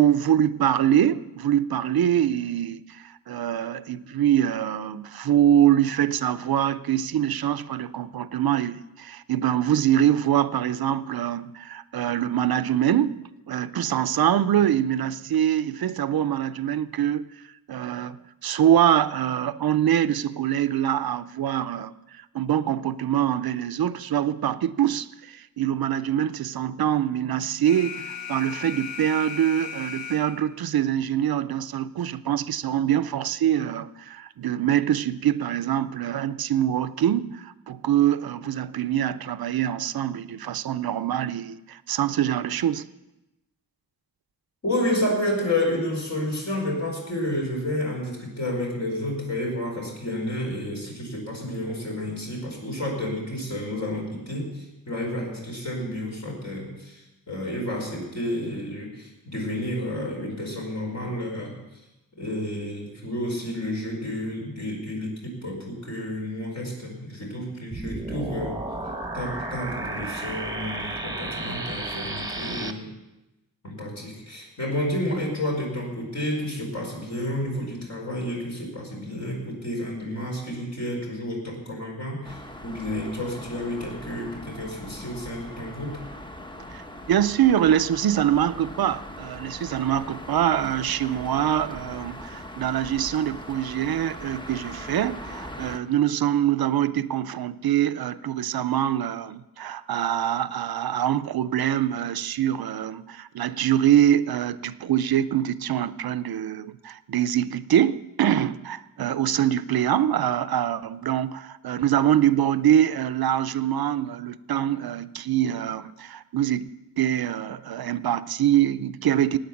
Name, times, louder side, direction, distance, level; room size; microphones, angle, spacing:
voice 1, 0.0-13.2 13.5-17.3 17.7-18.2 18.4-21.9 22.3-42.9 86.7-86.8 87.1-116.7 117.0-119.4, right 10 dB, 85° right, 0.6 m, -24 dB
Alarm, 27.7-30.6, left 7 dB, 85° left, 1.1 m, -36 dB
voice 2, 44.6-61.6 62.2-68.6 69.1-72.9 73.6-86.0, left 1 dB, 50° left, 4.8 m, -30 dB
sound 1, 67.7-72.7, right 2 dB, 10° right, 1.3 m, -33 dB
sound 2, 82.2-95.8, left 1 dB, 15° left, 1.1 m, -40 dB
16.0 x 9.4 x 7.1 m
wide cardioid pair, 85°, 35 cm